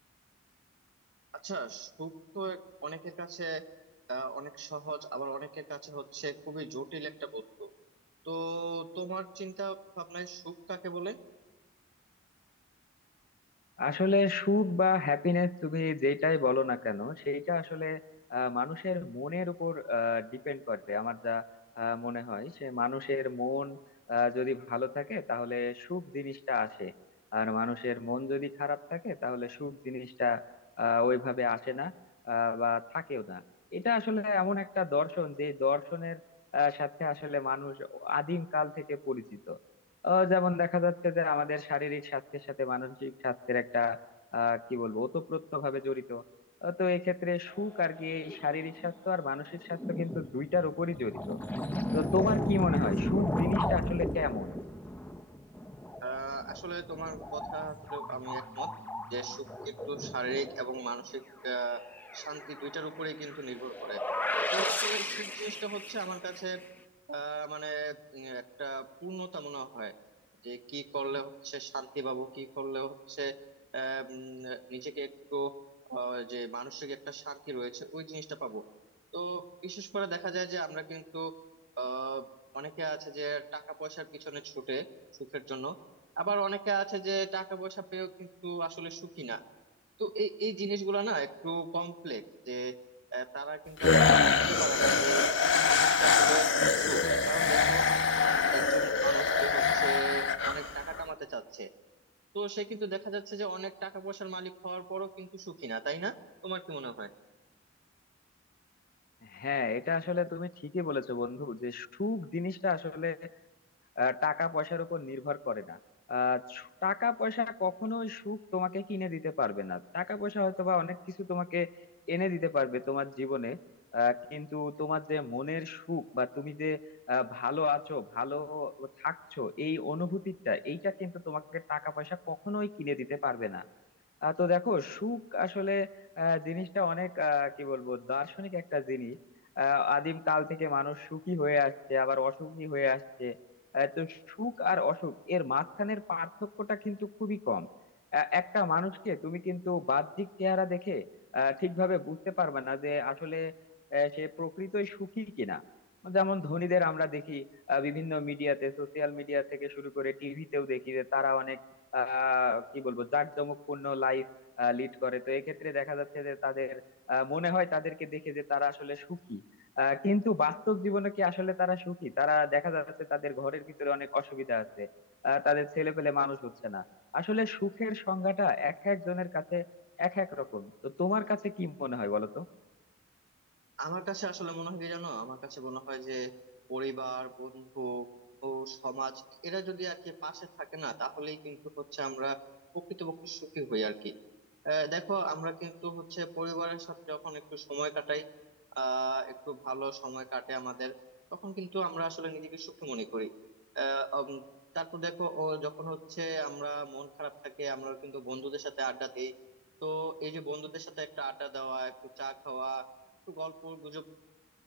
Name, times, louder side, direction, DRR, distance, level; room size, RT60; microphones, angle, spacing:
voice 1, 1.3-3.6 4.1-7.7 8.2-11.2 56.0-58.7 59.1-61.8 62.1-64.0 64.5-66.6 67.1-69.9 70.4-73.3 73.7-75.5 75.9-78.6 79.1-81.3 81.8-82.3 82.5-84.8 85.3-85.7 86.2-89.4 90.0-92.7 93.1-96.5 96.7-97.9 98.2-101.7 102.3-106.1 106.4-107.1 183.8-186.3 186.7-188.1 188.4-192.4 192.7-194.1 194.6-198.2 198.7-200.9 201.3-203.3 203.7-204.4 204.7-209.3 209.8-212.9 213.3-214.1, right 3 dB, 65° right, 10 dB, 1.5 m, -36 dB
voice 2, 13.8-18.0 18.3-21.5 21.8-23.8 24.1-26.9 27.3-30.4 30.8-31.9 32.2-33.4 33.7-36.2 36.5-39.6 40.0-44.0 44.3-46.2 46.6-51.4 51.9-54.5 109.2-113.3 114.0-115.8 116.1-121.7 122.1-123.6 123.9-126.8 127.1-133.6 134.2-135.9 136.2-139.2 139.6-143.4 143.7-147.7 148.1-151.1 151.3-153.5 153.9-155.6 156.0-161.6 161.9-164.3 164.6-166.8 167.1-169.4 169.8-174.9 175.2-176.8 177.1-179.7 180.0-182.5, left 4 dB, 50° left, 15 dB, 0.8 m, -31 dB
sound 1, 47.6-48.9 49.4-49.5 49.6-61.1 61.5-61.6 61.8-66.6, left 1 dB, 10° left, 1.2 m, -35 dB
sound 2, 93.8-101.0, left 5 dB, 90° left, 1.5 m, -25 dB
28.0 x 24.0 x 7.4 m, 1.1 s
head